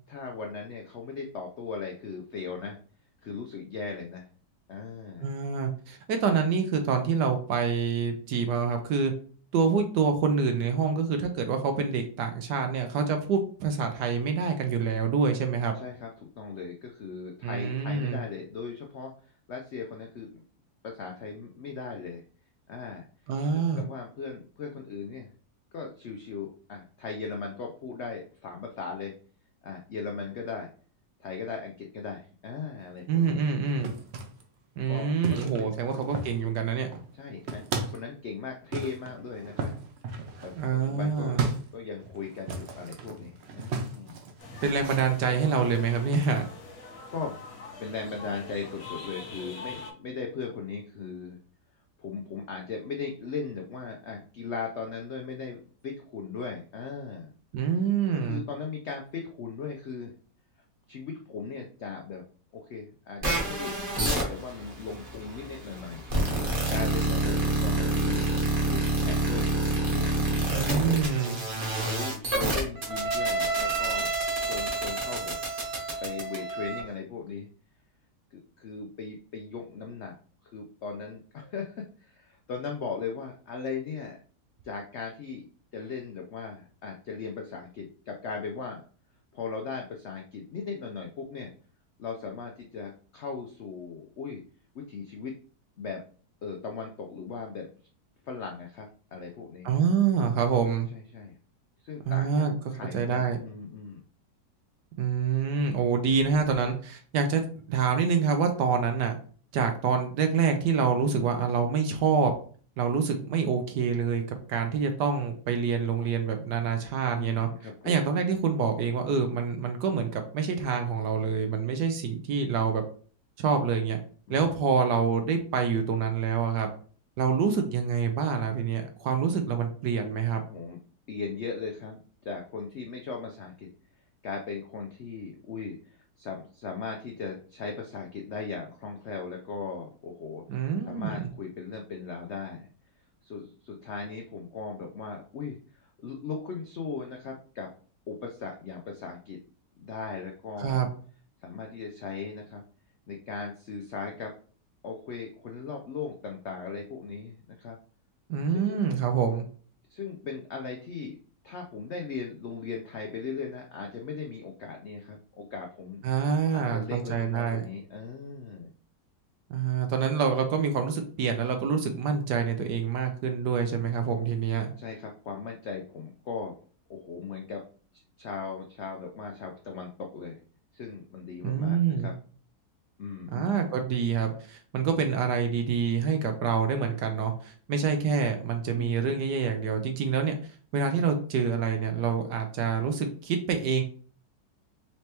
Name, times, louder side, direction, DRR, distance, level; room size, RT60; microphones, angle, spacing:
voice 1, 0.1-2.8 3.2-4.3 4.7-5.3 15.7-19.1 19.5-20.3 20.8-22.2 22.7-23.1 23.8-25.3 25.7-29.1 29.6-30.7 31.2-33.4 34.9-36.3 37.1-39.7 40.4-44.2 47.1-47.4 47.8-51.4 52.0-55.6 55.8-57.3 58.2-60.1 60.9-62.2 62.5-66.0 66.7-71.0 71.7-74.1 74.5-75.4 76.0-77.5 78.3-80.2 80.5-84.2 84.6-85.4 85.7-88.8 89.3-91.5 92.0-94.4 94.7-95.4 95.8-96.0 96.4-97.7 98.2-99.7 100.6-101.4 101.8-104.0 117.1-118.1 124.3-124.7 130.3-130.8 131.1-132.0 132.2-133.7 134.2-142.7 143.2-147.7 148.1-149.4 149.8-150.8 151.4-152.6 153.1-154.3 154.8-157.8 158.5-158.8 159.9-161.2 161.4-166.0 166.5-168.7 174.8-176.6 176.9-177.6 178.2-180.4 180.7-182.1 183.0-183.7 188.7-189.2, left 5 dB, 85° left, 2 dB, 0.6 m, -38 dB
voice 2, 5.2-9.1 9.5-15.7 17.4-18.2 23.3-23.8 33.1-33.9 34.8-36.9 40.6-41.5 44.6-46.4 57.5-58.4 70.5-71.4 99.6-100.9 102.1-102.5 102.9-103.4 105.0-107.4 107.7-109.1 109.5-112.3 112.8-114.2 114.5-117.5 117.8-122.8 123.4-124.0 124.3-126.7 127.2-130.5 140.5-141.3 150.6-150.9 158.3-159.5 166.0-167.6 169.5-174.7 181.4-182.1 183.3-190.3 190.7-193.8, right 6 dB, 80° right, 5 dB, 1.2 m, -26 dB
sound 1, 33.1-34.4 35.2-36.6 36.8-38.1 38.7-46.4, right 3 dB, 60° right, 0.7 m, -36 dB
sound 2, 44.4-49.9, left 3 dB, 55° left, 1.1 m, -43 dB
sound 3, 63.2-76.8, right 2 dB, 35° right, 1.1 m, -28 dB
4.3 x 3.2 x 2.9 m, 0.42 s
omnidirectional pair, 1.8 m